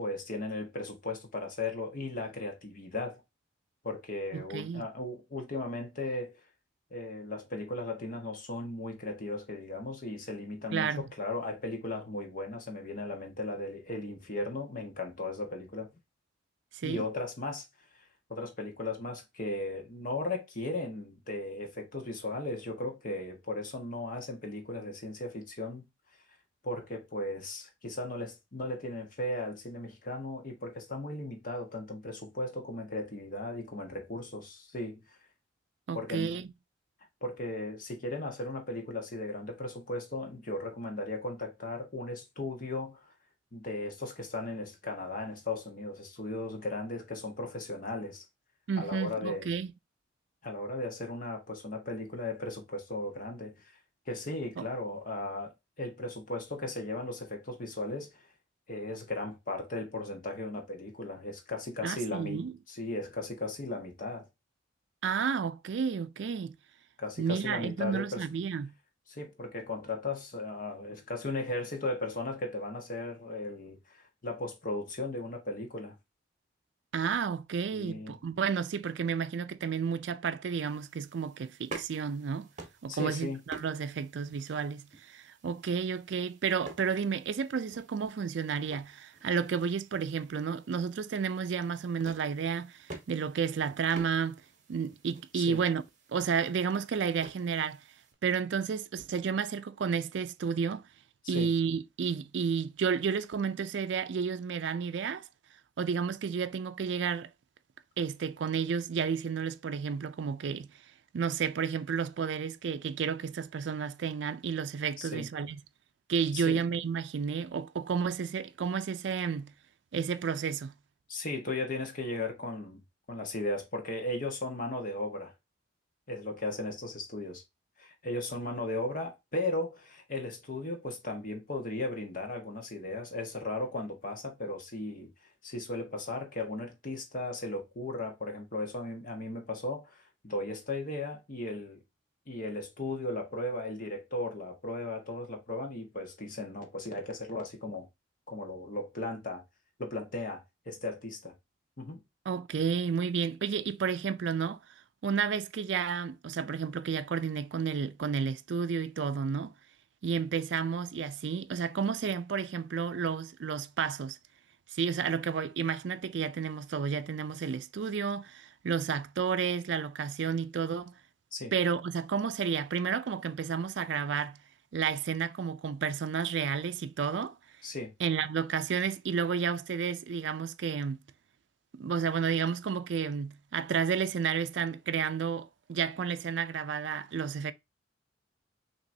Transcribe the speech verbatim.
pues tienen el presupuesto para hacerlo y la creatividad, porque Ok. ul- ah, u- últimamente eh, las películas latinas no son muy creativas, que digamos, y se limitan mucho. Claro. Claro, hay películas muy buenas, se me viene a la mente la de El Infierno, me encantó esa película, y Sí. otras más, otras películas más que no requieren de efectos visuales. Yo creo que por eso no hacen películas de ciencia ficción, porque pues quizás no les, no le tienen fe al cine mexicano y porque está muy limitado tanto en presupuesto como en creatividad y como en recursos. Sí, Ok. porque, porque si quieren hacer una película así de grande presupuesto, yo recomendaría contactar un estudio de estos que están en es- Canadá, en Estados Unidos, estudios grandes que son profesionales a la Ujú, hora ok. de a la hora de hacer una, pues una película de presupuesto grande. Que sí, O- claro, ah, el presupuesto que se llevan los efectos visuales es gran parte del porcentaje de una película. Es casi, ah, casi la mitad. sí. Sí, es casi, casi la mitad. Ah, ok, ok. Casi, casi la Mira, eso mitad no del lo presupuesto. sabía. Sí, porque contratas, ah, es casi un ejército de personas que te van a hacer el- la postproducción de una película. Ah, ok. Po- Y Bueno, sí, porque me imagino que también mucha parte, digamos que es como que ficción, ¿no? O como sí, decir, sí. ¿no? Los efectos visuales. Ok, ok, pero, pero dime, ¿ese proceso cómo funcionaría? A lo que voy es, por ejemplo, ¿no? Nosotros tenemos ya más o menos la idea de lo que es la trama mm, y, y Sí. bueno, o sea, digamos que la idea general, pero entonces, o sea, yo me acerco con este estudio Sí. y, y, y yo, yo les comento esa idea y ellos me dan ideas, o digamos que yo ya tengo que llegar este, con ellos ya diciéndoles, por ejemplo, como que, no sé, por ejemplo, los poderes que, que quiero que estas personas tengan y los efectos Sí. visuales que yo ya Sí. me imaginé, o, o cómo es ese, cómo es ese, mm, ese proceso. Sí, tú ya tienes que llegar con, con las ideas, porque ellos son mano de obra, es lo que hacen estos estudios. Ellos son mano de obra, pero el estudio pues también podría brindar algunas ideas. Es raro cuando pasa, pero sí, sí suele pasar que a algún artista se le ocurra. Por ejemplo, eso a mí, a mí me pasó, doy esta idea y el, y el estudio la aprueba, el director la aprueba, todos la aprueban y pues dicen, no, pues sí, hay que hacerlo así como, como lo, lo planta, lo plantea este artista. Ujú. Ok, muy bien. Oye, y por ejemplo, ¿no? Una vez que ya, o sea, por ejemplo, que ya coordiné con el, con el estudio y todo, ¿no? Y empezamos y así, o sea, ¿cómo serían, por ejemplo, los, los pasos? Sí, o sea, a lo que voy, imagínate que ya tenemos todo, ya tenemos el estudio, los actores, la locación y todo, Sí, pero, o sea, ¿cómo sería? Primero como que empezamos a grabar la escena como con personas reales y todo sí, en las locaciones y luego ya ustedes, digamos que o sea, bueno, digamos como que mm, atrás del escenario están creando ya con la escena grabada los efectos.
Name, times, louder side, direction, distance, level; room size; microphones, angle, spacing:
voice 1, 0.0-3.2 3.8-6.4 6.9-15.9 16.8-17.6 18.3-25.9 26.6-35.0 35.9-36.4 37.2-43.1 43.5-48.2 48.8-49.5 50.4-53.5 54.1-55.5 55.8-58.1 58.7-64.3 67.0-68.3 69.1-75.9 77.7-78.2 82.9-83.4 95.3-95.6 101.2-101.5 115.0-115.3 116.3-116.6 121.1-122.8 123.1-125.3 126.1-127.4 127.8-135.1 135.4-141.8 142.3-147.9 148.3-149.4 149.8-151.3 151.8-152.0 171.3-171.5 177.6-177.9, left 2 dB, 45° left, 1.2 m, -36 dB
voice 2, 4.3-4.8 10.7-11.0 16.7-17.0 35.9-36.5 48.7-49.7 54.6-54.7 61.8-62.5 65.0-66.5 67.2-68.7 76.9-82.5 82.8-94.4 94.7-95.8 96.1-97.8 98.2-100.8 101.3-105.3 105.8-107.3 108.0-110.7 111.1-115.6 116.1-119.5 119.9-120.7 152.3-154.6 155.0-159.5 160.0-164.2 164.7-170.9 171.5-174.4 174.7-177.4 178.0-181.0 181.7-187.5, right 6 dB, 70° right, 0.4 m, -31 dB
sound 1, 80.6-98.1, right 3 dB, 40° right, 1.1 m, -51 dB
6.0 x 3.0 x 2.6 m
head